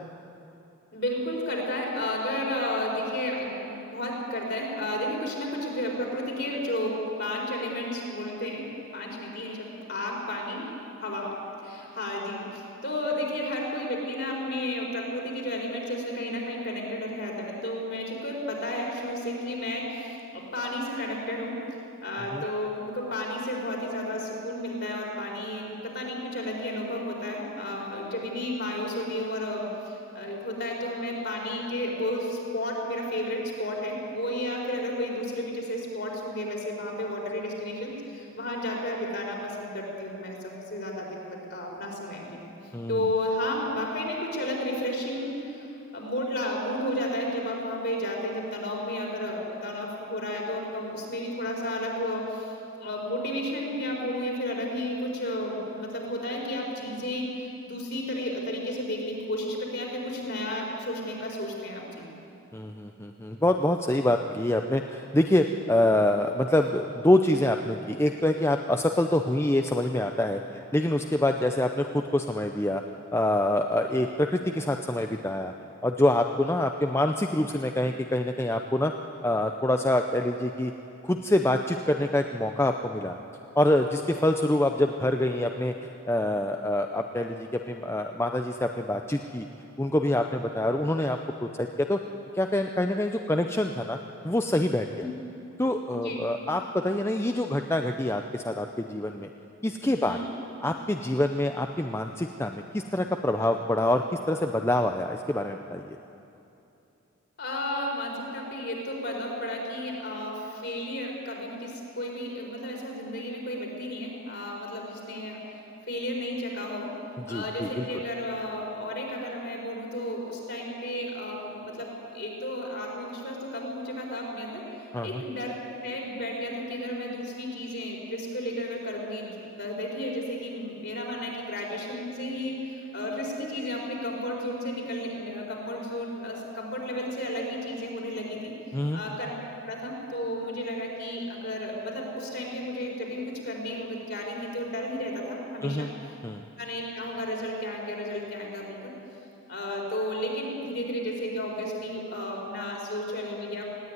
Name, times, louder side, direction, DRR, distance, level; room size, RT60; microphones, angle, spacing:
voice 1, 0.9-8.6 8.9-10.6 11.0-11.3 11.6-21.6 22.0-42.4 42.9-45.7 45.9-52.6 52.8-62.1 95.0-95.1 95.9-96.2 99.9-100.3 107.4-115.6 115.9-116.9 117.3-121.9 122.1-125.5 125.8-138.4 138.9-139.3 139.6-145.9 146.6-148.9 149.5-153.8, left 1 dB, 50° left, 0 dB, 4.5 m, -32 dB
voice 2, 62.5-72.8 73.1-75.5 75.8-78.9 79.2-80.7 81.0-83.2 83.6-85.7 86.1-89.4 89.8-92.0 92.3-94.0 94.2-95.1 95.6-99.3 99.6-100.2 100.6-105.8 117.3-117.9 124.9-125.2 138.7-139.0 145.6-145.9 146.2-146.4, left 1 dB, 10° left, 4 dB, 0.5 m, -26 dB
19.0 x 17.0 x 9.4 m, 2.8 s
head